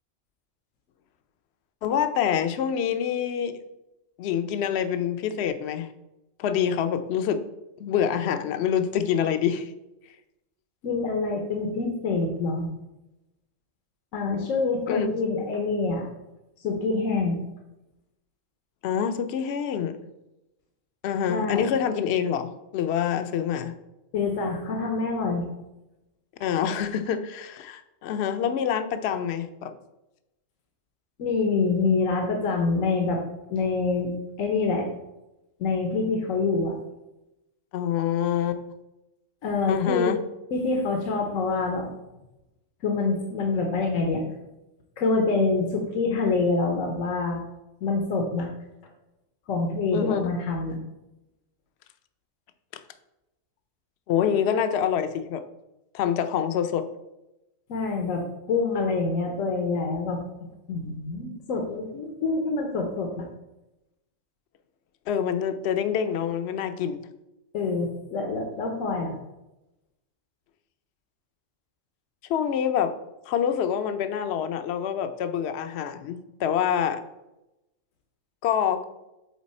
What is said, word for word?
ว่าแต่ช่วงนี้นี่หญิงกินอะไรเป็นพิเศษไหมพอดีเขาแบบรู้สึกเบื่ออาหารอะไม่รู้จะกินอะไรดีกินอะไรเป็นพิเศษเหรออ่าช่วงนี้เคอืมยกินไอ้นี่อ่ะสุกี้แห้งอ๋อซุกี้แห้งอ่าฮะใช่อันนี้คือทำกินเองเหรอหรือว่าซื้อมาคือจ้ะเขาทำไม่อร่อยอ้าวอ่าฮะแล้วมีร้านประจำไหมแบบมีมีมีร้านประจำในแบบในไอ้นี่แหละในที่ที่เขาอยู่อ่ะอ๋อเอออ่าฮะที่ที่ที่เขาชอบเพราะว่าแบบคือมันมันแบบว่ายังไงเนี่ยคือมันเป็นสุกี้ทะเลเราแบบว่ามันสดอะของทะเลที่เอามาอือฮึทำอะโอ้อย่างนี้ก็น่าจะอร่อยสิแบบทำจากของสดใช่แบบกุ้งอะไรอย่างเงี้ยตัวใหญ่ๆแบบอื้อหือสดกุ้งที่มันสดสดอะ ๆเออมันจะจะเด้งๆเนาะมันก็น่ากิน เออแล้วแล้วแล้วพลอยอ่ะช่วงนี้แบบเขารู้สึกว่ามันเป็นหน้าร้อนอะเราก็แบบจะเบื่ออาหารแต่ว่าก็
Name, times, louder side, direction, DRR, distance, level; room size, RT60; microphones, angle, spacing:
voice 1, 1.8-3.5 4.2-5.9 6.4-7.4 7.8-9.7 14.9-15.1 18.8-20.0 21.0-23.7 26.4-29.7 37.7-38.6 39.7-40.2 49.9-50.2 52.7-52.8 54.1-55.4 55.9-56.9 65.1-67.0 72.3-72.9 73.3-77.0 78.4-78.8, left 8 dB, 65° left, 10 dB, 0.8 m, -26 dB
voice 2, 10.8-12.7 14.1-16.1 16.6-17.5 21.3-21.6 24.1-25.4 31.2-33.2 33.5-34.9 35.6-36.8 39.4-40.1 40.5-41.9 42.8-44.2 45.0-47.4 47.8-48.5 49.5-50.8 57.7-63.3 67.5-69.1, left 3 dB, 80° left, 2 dB, 1.2 m, -26 dB
7.3 x 4.0 x 4.2 m, 0.94 s
omnidirectional pair, 1.3 m